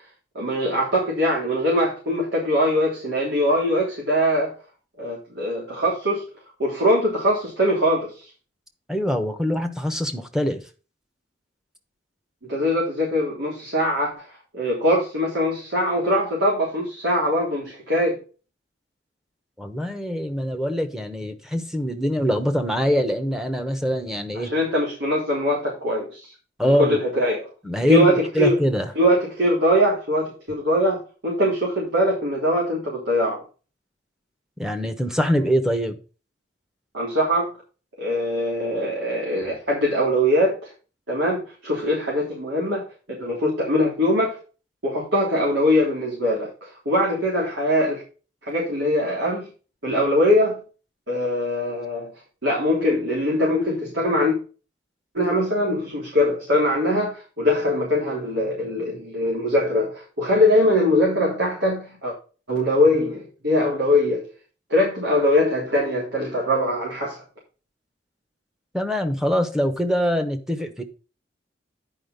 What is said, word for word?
من أعتقد يعني من غير ما تكون محتاج يو اي يو اكس، لان يو اي يو اكس ده آه، تخصص، والفرونت تخصص تاني خالص. ايوه، هو كل واحد تخصص مختلف. انت تقدر تذاكر نص ساعة آه، كورس مثلا نص ساعة، وتروح تطبق في نص ساعة برضه، مش حكاية. والله ما انا بقول لك، يعني بتحس ان الدنيا ملخبطه معايا، لان انا مثلا يعني عشان ايه. انت مش منظم وقتك كويس، دي كل اه، الحكاية. ما هي في وقت المشكله في كتير في كده. وقت كتير ضايع في وقت كتير ضايع وانت مش واخد بالك ان ده وقت انت بتضيعه. يعني تنصحني بايه طيب؟ انصحك آه، حدد اولويات. تمام، شوف ايه الحاجات المهمه اللي المفروض تعملها في يومك، وحطها كاولويه بالنسبه لك. وبعد كده الحياه الحاجات اللي هي اقل من الاولويه، آه، لا ممكن، اللي انت ممكن تستغنى عنها مثلا، مفيش مشكله تستغنى عنها ودخل مكانها ال- ال- ال- المذاكره. وخلي دايما المذاكره بتاعتك اولويه، ليها اولويه، ترتب اولوياتها الثانيه الثالثه الرابعه على حسب. تمام، خلاص لو كده نتفق في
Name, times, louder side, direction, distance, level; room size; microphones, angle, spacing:
voice 1, 0.4-4.5 5.0-6.2 6.6-8.3 12.4-14.3 14.5-18.2 24.4-26.3 26.6-27.4 27.9-28.6 29.0-33.4 36.9-37.5 38.0-40.6 41.1-44.4 44.8-48.0 48.5-49.5 49.8-50.6 51.1-52.1 52.4-54.4 55.1-62.1 62.5-64.3 64.7-67.2, left 1 dB, 85° right, 3.5 m, -22 dB
voice 2, 8.9-10.6 19.6-24.6 26.6-27.0 27.6-28.9 34.6-36.0 68.7-70.8, equal, 5° right, 1.0 m, -23 dB
9.9 x 5.0 x 5.1 m
head